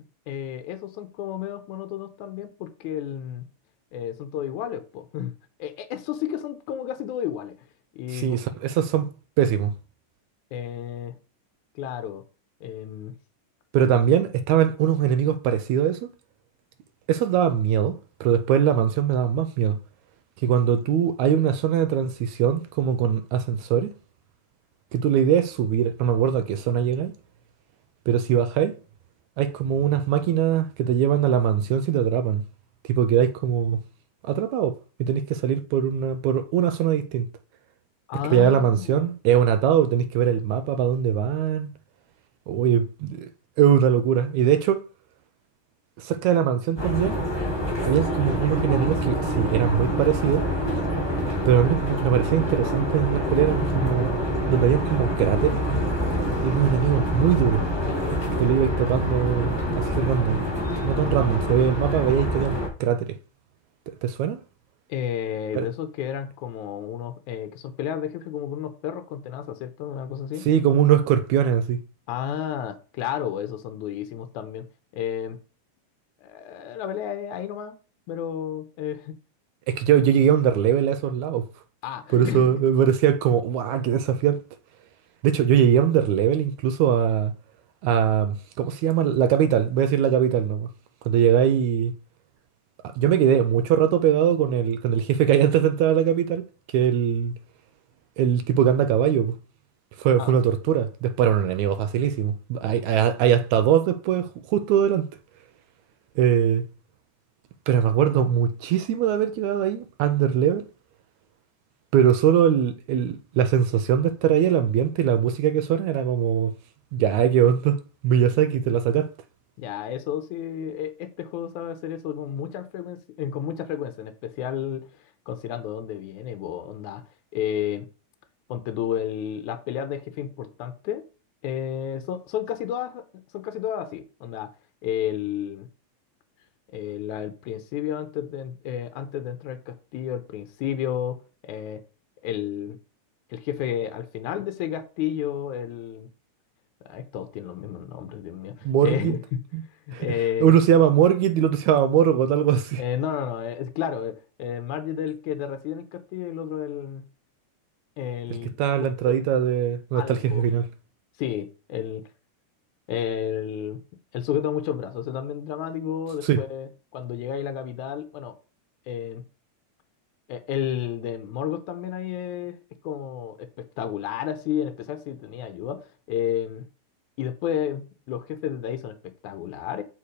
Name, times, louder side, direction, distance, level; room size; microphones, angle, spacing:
voice 1, 0.0-3.5 3.9-5.3 5.6-7.7 8.0-8.4 10.5-11.2 11.8-12.2 12.6-13.2 38.1-39.1 64.9-70.5 72.1-74.7 74.9-75.4 76.2-77.8 78.1-79.2 81.8-82.5 100.2-100.3 119.6-124.9 125.3-127.0 127.3-127.9 128.5-131.0 131.4-134.5 134.8-135.7 136.7-141.8 142.2-142.8 143.3-146.1 146.9-149.4 149.9-150.6 152.8-157.1 158.0-158.5 159.1-159.2 159.9-160.4 161.2-162.1 162.9-163.8 164.1-168.3 168.9-169.2 170.3-172.6 172.8-176.7 177.2-179.8, left 10 dB, 75° left, 2.0 m, -31 dB
voice 2, 8.1-9.1 9.4-9.7 13.7-16.1 17.1-19.8 20.4-23.9 24.9-27.2 28.1-28.8 29.4-32.4 32.9-33.8 34.2-37.3 38.3-41.7 42.5-43.3 43.6-44.8 46.0-47.2 47.8-50.5 51.5-54.1 54.5-55.6 56.4-57.6 58.4-60.4 60.8-63.2 63.9-64.4 65.5-65.7 70.5-71.8 79.7-81.5 82.1-84.4 85.2-87.3 87.8-90.7 91.1-92.0 92.8-96.4 96.7-97.3 98.2-99.4 100.0-105.0 106.2-106.7 107.7-110.7 111.9-116.5 116.9-119.1 148.6-149.1 149.5-149.6 149.9-150.1 150.4-152.8 158.6-160.7 166.2-166.4, right 9 dB, 80° right, 1.8 m, -21 dB
sound 1, 46.8-62.7, equal, 10° left, 2.8 m, -26 dB
8.7 x 4.6 x 5.0 m
omnidirectional pair, 3.8 m